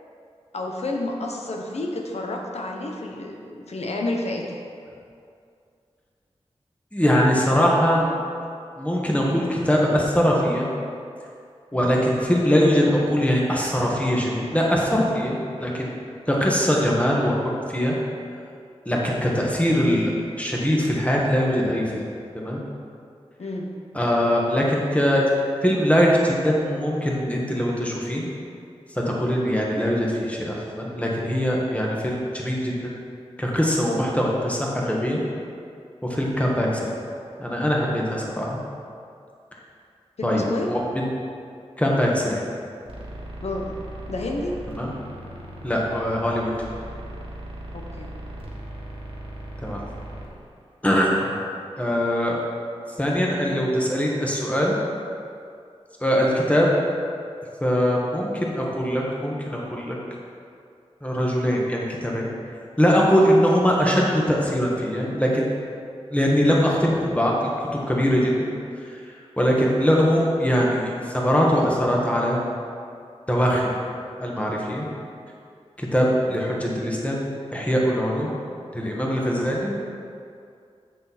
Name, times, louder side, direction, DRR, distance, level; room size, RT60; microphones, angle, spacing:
voice 1, 0.5-4.6 11.7-11.9 23.4-23.7 40.2-40.7 43.4-43.8 44.1-44.6 47.7-48.1, left 2 dB, 75° left, 1 dB, 1.0 m, -30 dB
voice 2, 6.9-8.2 8.8-10.7 11.7-15.9 16.3-18.0 18.8-20.1 20.4-22.0 22.3-22.6 23.9-25.2 25.6-28.3 28.9-32.9 33.4-35.2 36.1-36.9 37.4-38.6 40.2-41.1 41.8-42.4 44.7-44.9 45.6-46.5 49.6-49.8 50.8-51.3 51.8-52.4 53.0-54.8 56.0-56.7 57.6-60.0 61.0-62.3 62.8-65.5 66.1-67.4 67.7-68.5 69.4-72.4 73.3-73.7 74.2-74.9 75.8-78.4 78.7-79.7, equal, 10° left, -3 dB, 1.4 m, -22 dB
sound 1, 42.9-50.3, right 1 dB, 60° right, 1.6 m, -38 dB
7.5 x 7.0 x 4.2 m, 2.4 s
wide cardioid pair, 90°, 11 cm